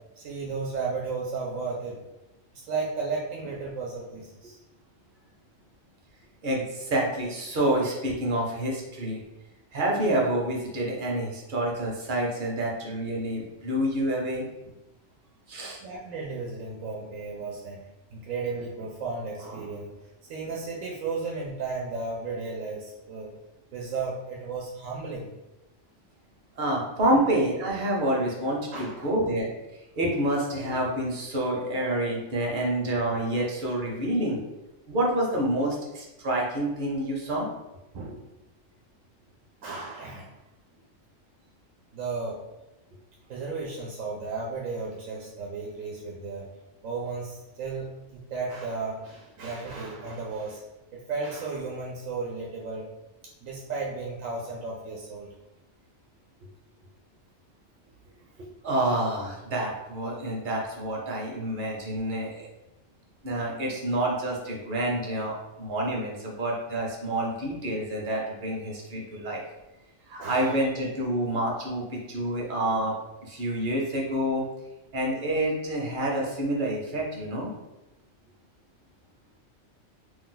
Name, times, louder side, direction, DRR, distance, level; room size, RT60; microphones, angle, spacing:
voice 1, 0.2-2.0 2.5-4.6 15.8-17.8 18.1-19.9 20.3-23.3 23.7-25.3 27.1-27.2 28.7-29.1 37.9-38.2 39.6-40.3 41.9-42.4 43.3-46.4 46.8-50.6 50.9-52.9 53.4-55.3 69.1-69.2 70.2-70.7, right 4 dB, 90° right, -3 dB, 1.0 m, -34 dB
voice 2, 6.4-9.2 9.7-14.5 15.5-15.8 26.6-29.5 30.0-34.4 34.9-37.5 58.4-62.5 63.2-69.4 70.1-72.9 73.2-74.4 74.9-77.5, right 1 dB, 50° right, -2 dB, 0.7 m, -28 dB
2.6 x 2.2 x 3.7 m, 1.0 s
omnidirectional pair, 1.3 m